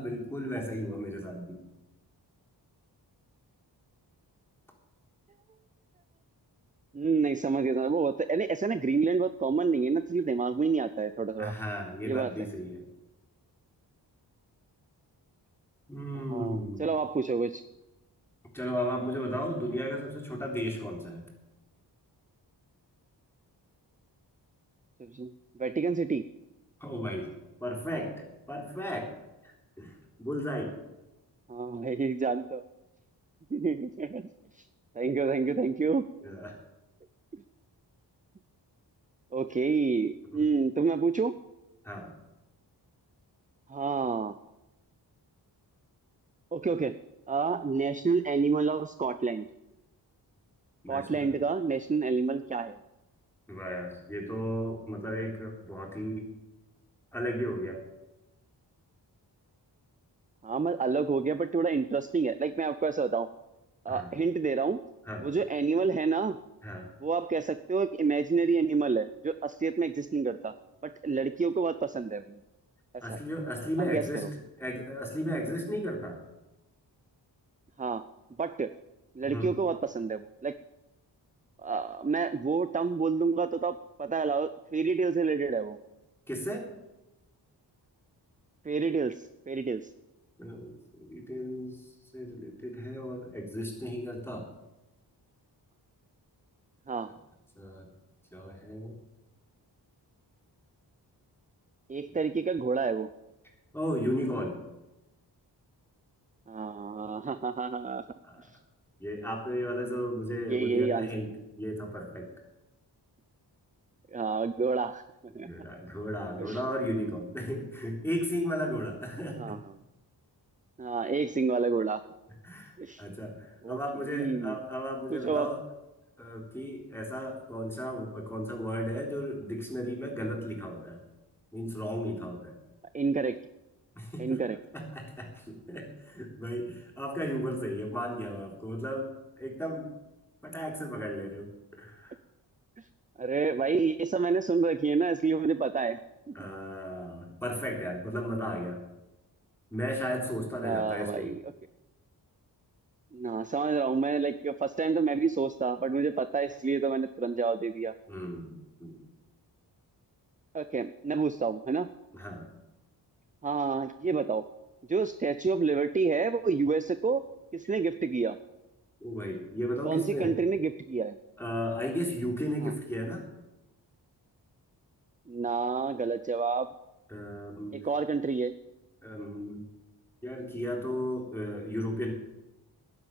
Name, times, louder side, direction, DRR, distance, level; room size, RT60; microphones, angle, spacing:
voice 1, 0.0-1.6 11.4-12.8 15.9-16.8 18.5-21.2 26.8-27.3 27.6-29.2 29.4-29.9 30.2-30.7 36.2-36.6 40.3-40.4 41.8-42.1 50.8-51.4 53.5-56.3 57.1-57.8 63.9-64.1 65.1-65.3 66.6-66.9 73.0-74.3 74.6-76.2 79.3-79.5 86.3-86.7 90.4-91.8 92.1-94.5 97.6-97.9 98.3-99.0 103.7-104.6 108.2-108.5 109.0-112.3 115.4-119.6 122.4-125.6 126.2-131.0 131.5-132.6 134.0-134.4 134.7-139.9 140.4-142.2 146.3-148.8 149.7-151.3 158.1-159.0 162.1-162.5 169.0-170.3 171.4-173.2 177.1-177.8 179.0-179.6 180.2-182.1, equal, 5° left, -1 dB, 3.8 m, -35 dB
voice 2, 6.9-11.5 12.0-12.5 16.2-17.6 25.0-25.3 25.6-26.2 31.5-32.6 33.5-34.3 34.5-34.7 35.0-36.0 37.3-37.4 39.3-41.3 43.7-44.3 46.5-47.0 47.3-49.5 50.9-52.8 60.4-63.3 63.8-64.8 65.2-66.4 67.0-70.5 70.8-72.4 72.9-73.2 73.8-74.3 77.8-78.0 78.4-78.7 79.2-80.5 81.6-85.8 88.6-89.9 96.9-97.1 101.9-103.1 106.5-108.0 108.4-108.5 110.5-111.2 114.1-115.6 116.4-116.6 119.3-119.7 120.8-122.0 122.8-123.0 123.6-124.6 125.1-125.5 132.9-133.4 134.2-134.6 143.2-146.0 146.3-146.4 150.6-151.4 153.1-157.9 160.5-161.9 163.4-164.4 164.9-167.2 167.5-168.4 169.8-171.2 172.6-172.7 175.3-176.7 177.7-178.5, right 5 dB, 20° right, 12 dB, 0.4 m, -29 dB
11.5 x 10.5 x 7.1 m, 0.99 s
wide cardioid pair, 100°, 43 cm